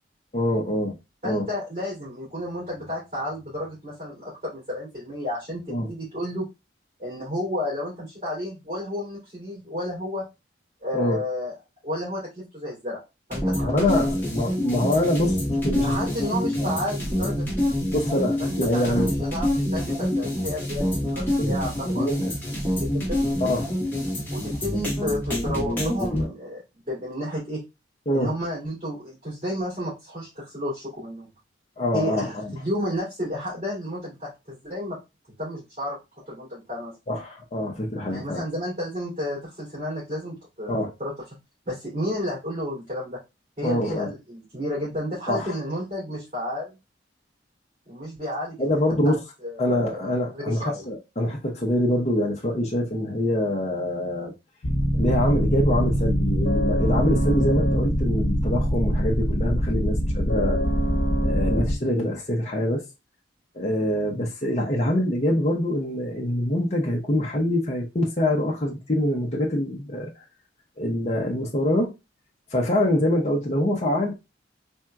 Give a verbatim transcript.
امم امم امم فانت لازم يكون المنتج بتاعك فعال بدرجه مثلا اكتر من سبعين في المية عشان امم تبتدي تقول له ان هو لو انت مشيت عليه ولا هو مينوكسيديل ولا هو امم آه ولا هو تكلفته زي الزرع، فانت ما هو انا بتحدد ما ما هو انا بص مشكلتي. لحد ان هو مش فعال بدرجه كبيره. بص انا فانت فعلا مش يعني هتعرف تتاكد ده هي اللي هي هتاخد اه وتبتدي ت- تروج لهم ب- من ناحيه ايه؟ ان امم هم ان انتوا انتوا ازاي مثلا ما بتصحوش تغسلوا وشكم منهم؟ اه ايه اه اه هتديهم نفس الايحاء ده للمنتج بتاعك، انت ازاي ما بتهتمش بشعرك وتحط المنتج بتاعنا مثلا؟ صح اه فكره حلوه يعني فعلا. مثلا زمان انت لازم ت- تغسل سنانك، لازم اه تترطب شعرك، بس مين اللي هتقول له الكلام ده؟ هي امم البيئه امم الكبيره جدا، ده في حاله ان صح. المنتج مش فعال ومش بيعالج انا الحته برضو بتاعت بص انا آه، انا تدريب انا الشعر دي. حتى انا حتى التفاديه دي برضو يعني في رايي شايف ان هي ليها عامل ايجابي وعامل سلبي. العامل السلبي زي ما انت قلت ان التضخم والحاجات دي كلها مخلي الناس مش قادره آه، انها تشتري غير اساسيات الحياه بس. آه، بس الع- العامل الايجابي برضو ان ان المنتج هيكون محلي فهيكون سعره ارخص بكتير من المنتجات ال- ال- المستورده. ففعلا زي ما انت قلت لو هو فعال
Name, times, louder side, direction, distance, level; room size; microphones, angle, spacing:
voice 1, 0.3-1.0 1.2-1.5 5.7-5.9 10.9-11.2 13.6-15.8 16.6-16.7 17.9-19.1 21.4-21.5 21.9-22.3 23.4-23.6 28.1-28.3 31.8-32.5 37.1-38.4 40.7-40.9 43.6-44.1 45.3-45.6 48.6-49.2 49.6-54.3 54.9-60.6 61.2-62.8 63.5-70.1 70.8-71.9 72.5-74.1, left 1 dB, 35° left, 0.7 m, -25 dB
voice 2, 1.2-6.5 7.0-10.3 10.8-11.5 11.8-13.0 13.3-13.8 15.8-17.6 18.4-22.1 22.4-23.2 24.3-27.6 28.1-31.3 31.9-35.0 35.4-36.0 36.3-36.9 38.1-40.7 41.0-41.1 41.7-43.2 43.6-46.8 47.9-48.6 49.0-49.2 49.4-50.8, left 1 dB, 35° right, 2.7 m, -32 dB
sound 1, 13.3-26.2, left 1 dB, 10° left, 1.6 m, -26 dB
sound 2, 54.6-61.7, equal, 80° left, 0.9 m, -23 dB
4.4 x 3.5 x 2.2 m
head